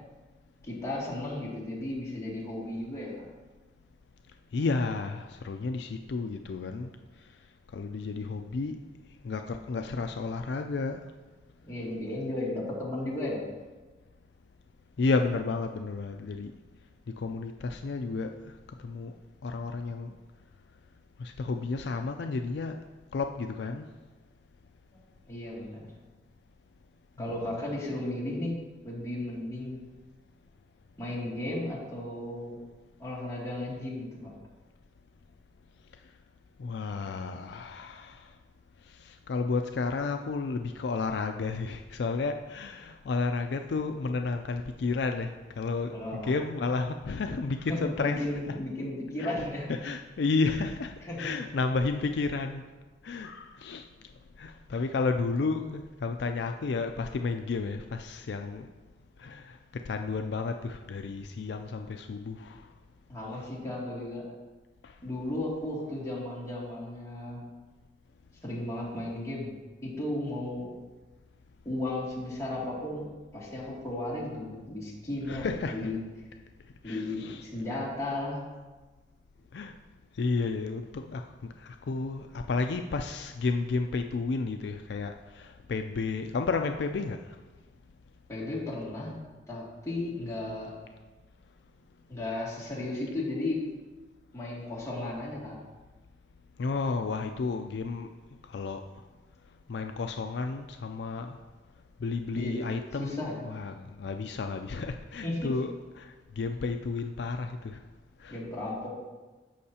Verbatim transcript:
kita seneng gitu, jadi bisa jadi hobi juga ya. Iya, serunya di situ gitu kan. Kalau dia jadi hobi, nggak nggak serasa olahraga. Iya, jadi enjoy, dapat teman juga ya. Iya benar banget, benar banget. Jadi di komunitasnya juga ketemu orang-orang yang maksudnya hobinya sama kan, jadinya klop gitu kan. Iya benar. Kalau kakak disuruh milih nih, lebih mending main game atau olahraga nge-gym gitu pak? Wah, kalau buat sekarang aku lebih ke olahraga sih. Soalnya olahraga tuh menenangkan pikiran ya. Kalau game Kalau malah bikin stres. bikin bikin pikiran ya. Iya, nambahin pikiran. Tapi kalau dulu kamu tanya aku ya pasti main game ya. Pas yang kecanduan banget tuh dari siang sampai subuh. Sama sih kak, juga dulu aku waktu zaman zamannya sering banget main game, itu mau uang sebesar apapun pasti aku keluarin tuh, beli skin lah, beli beli senjata lah. Iya, iya, untuk aku, aku apalagi pas game-game pay to win gitu ya kayak P B. Kamu pernah main P B nggak? P B pernah, tapi nggak nggak seserius itu, jadi main kosongan aja kan. Oh, wah itu game kalau main kosongan sama beli-beli Iya, item, susah ya. wah nggak bisa nggak bisa. Itu game pay to win parah itu. Game perampok.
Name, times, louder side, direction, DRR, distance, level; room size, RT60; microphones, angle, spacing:
voice 1, 0.6-3.1 11.6-13.4 25.3-25.8 27.2-28.6 28.8-29.8 31.0-32.5 33.0-34.3 45.9-46.3 47.7-49.7 51.0-51.5 63.1-64.2 65.0-67.4 68.4-69.6 69.8-70.7 71.6-73.1 73.3-76.0 76.8-78.4 88.3-89.1 89.5-90.7 92.1-93.6 94.3-95.6 102.3-102.6 103.0-103.4 105.2-105.5 108.3-108.9, left 1 dB, 20° left, -7 dB, 2.4 m, -34 dB
voice 2, 4.5-6.9 7.7-8.8 9.2-11.0 15.0-16.5 17.2-18.3 18.8-19.1 19.4-20.2 21.2-22.8 23.1-23.8 27.2-27.3 36.6-38.2 39.0-48.2 49.2-49.3 49.7-52.6 53.0-53.8 54.4-58.7 59.2-59.6 59.9-62.6 75.3-75.9 76.9-77.4 79.5-79.7 80.2-81.2 81.6-87.2 96.6-98.1 98.5-98.8 99.7-101.4 102.0-106.1 106.4-107.8 108.2-108.4, left 4 dB, 65° left, 6 dB, 0.4 m, -32 dB
15.0 x 5.5 x 2.8 m, 1.3 s
head